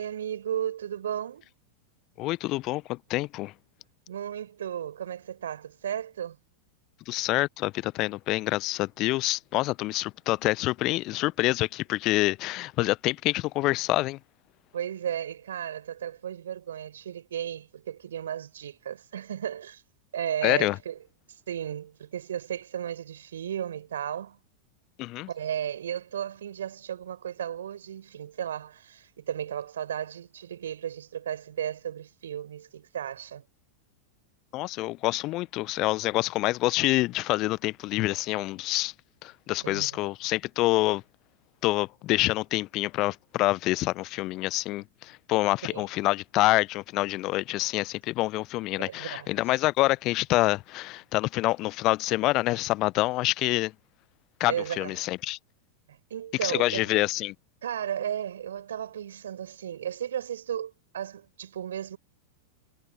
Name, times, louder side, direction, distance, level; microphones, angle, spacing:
voice 1, 0.0-1.5 4.1-6.4 14.7-19.8 20.1-21.0 21.5-24.4 25.3-33.5 39.6-40.0 45.7-45.9 48.8-49.3 54.5-55.0 55.9-56.9 57.6-62.0, right 9 dB, 65° right, 5.3 m, -34 dB
voice 2, 2.2-3.5 7.1-14.2 20.4-20.7 25.0-25.3 34.5-38.9 39.2-41.0 41.6-53.7 54.4-55.4 56.4-57.3, left 19 dB, 40° left, 0.9 m, -27 dB
figure-of-eight pair, 90°, 0 cm